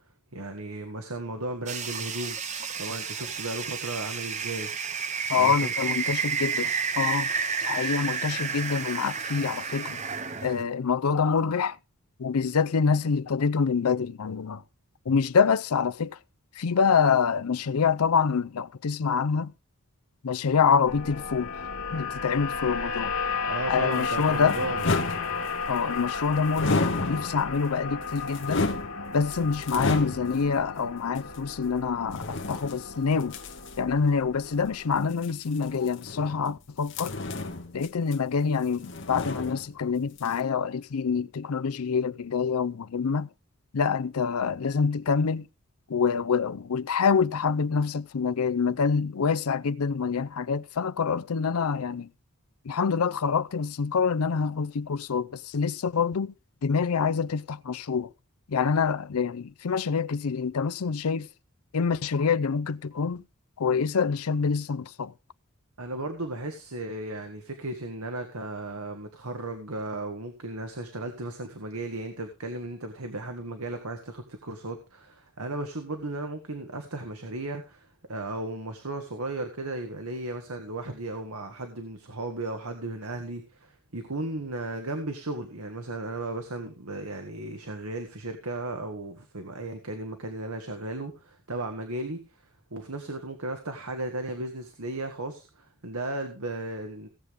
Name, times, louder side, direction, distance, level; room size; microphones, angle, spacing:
voice 1, 0.3-2.4 2.8-4.7 5.4-5.7 23.4-24.9 65.8-92.2 92.7-97.1, right 2 dB, 90° right, 1.8 m, -35 dB
sound 1, 1.7-10.6, right 6 dB, 30° right, 0.9 m, -31 dB
voice 2, 5.3-7.3 7.6-10.0 10.4-11.8 12.2-14.6 15.1-16.2 16.5-19.5 20.2-21.5 21.9-23.1 23.7-24.6 25.7-28.7 29.1-33.4 33.8-37.2 37.7-43.3 43.7-45.5 45.9-52.1 52.6-56.3 56.6-58.1 58.5-61.3 61.7-63.2 63.6-65.1, left 5 dB, 90° left, 0.5 m, -26 dB
sound 2, 20.9-35.0, left 5 dB, 70° left, 2.1 m, -34 dB
sound 3, 23.9-25.8 26.5-27.6 28.0-30.5 31.2-31.3 32.1-33.8 35.1-36.5 36.9-38.5 38.7-39.9 40.2-40.4, left 2 dB, 55° left, 1.5 m, -32 dB
17.0 x 8.2 x 3.6 m
head